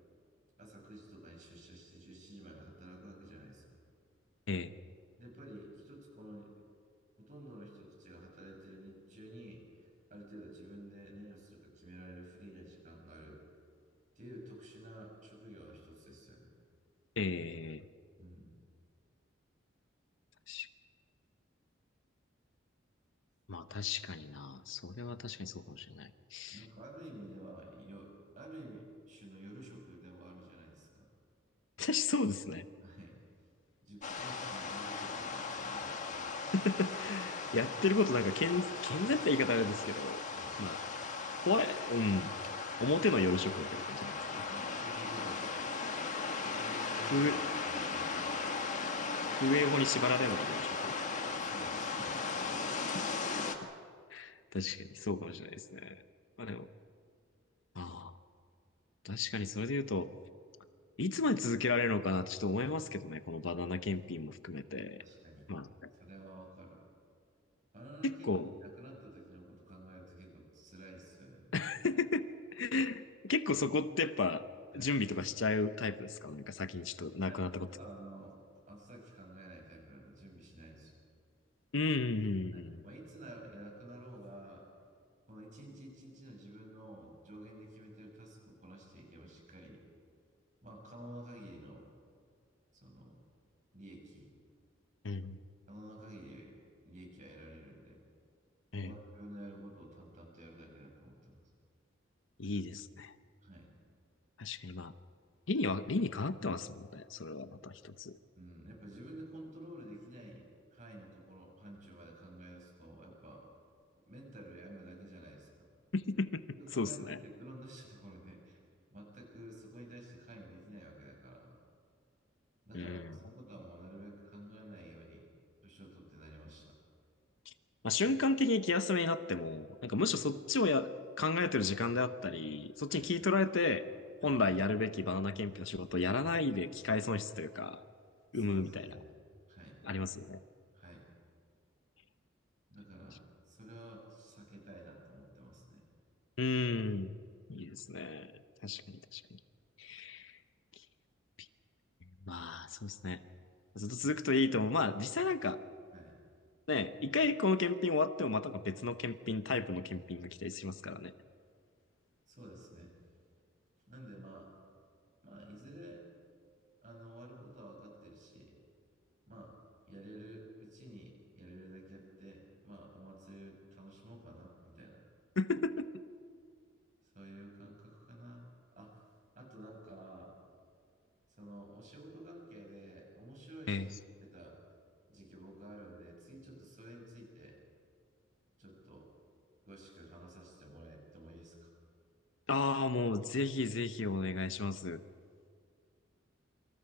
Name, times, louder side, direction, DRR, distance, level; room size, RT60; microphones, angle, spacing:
voice 1, 0.6-3.8 5.2-6.5 7.2-13.4 14.1-16.5 18.2-18.5 26.5-28.1 28.4-31.1 32.8-33.2 33.9-36.0 37.5-37.6 40.3-40.6 44.2-45.7 46.5-47.3 47.6-48.4 51.3-52.6 65.0-65.5 65.9-66.8 67.7-68.3 68.6-71.5 74.7-74.9 77.3-78.4 78.7-81.0 82.5-84.7 85.3-89.8 90.6-91.9 92.7-93.2 93.7-94.3 95.7-96.5 96.8-98.0 98.7-101.4 103.4-103.7 108.4-113.5 114.1-115.5 116.6-118.6 118.9-121.6 122.6-125.3 125.6-126.7 132.9-133.1 134.2-134.4 138.3-139.0 139.5-139.8 140.7-141.0 142.7-145.8 147.5-147.6 155.9-156.1 162.3-162.9 163.9-164.5 165.2-166.0 166.8-168.5 169.3-169.5 169.9-175.0 177.1-178.4 178.7-179.1 179.3-180.3 181.4-184.6 185.1-187.6 188.6-189.1 189.7-191.7, right 1 dB, 40° right, 0 dB, 6.6 m, -52 dB
voice 2, 17.2-17.8 20.5-20.7 23.5-26.6 31.8-32.6 36.5-40.2 40.6-40.8 41.4-42.3 42.8-44.4 47.1-47.4 49.3-50.9 52.9-53.0 54.1-56.0 56.4-56.7 57.8-58.1 59.0-60.1 61.0-65.0 65.5-65.7 68.0-68.5 71.5-74.4 74.7-77.5 81.7-82.8 95.0-95.4 98.7-98.9 102.4-103.1 104.4-104.9 105.5-108.2 115.9-116.4 116.8-117.2 122.7-123.1 127.5-127.6 127.8-130.9 131.2-133.8 134.2-137.8 138.3-138.9 139.8-140.4 146.4-147.1 147.5-149.2 149.8-150.3 152.3-153.2 153.7-155.6 156.7-161.1 175.4-175.9 183.7-183.9 192.5-195.0, left 3 dB, 80° left, 12 dB, 0.9 m, -33 dB
sound 1, 34.0-53.6, left 4 dB, 40° left, 1.7 m, -37 dB
28.0 x 25.0 x 5.0 m, 2.2 s
head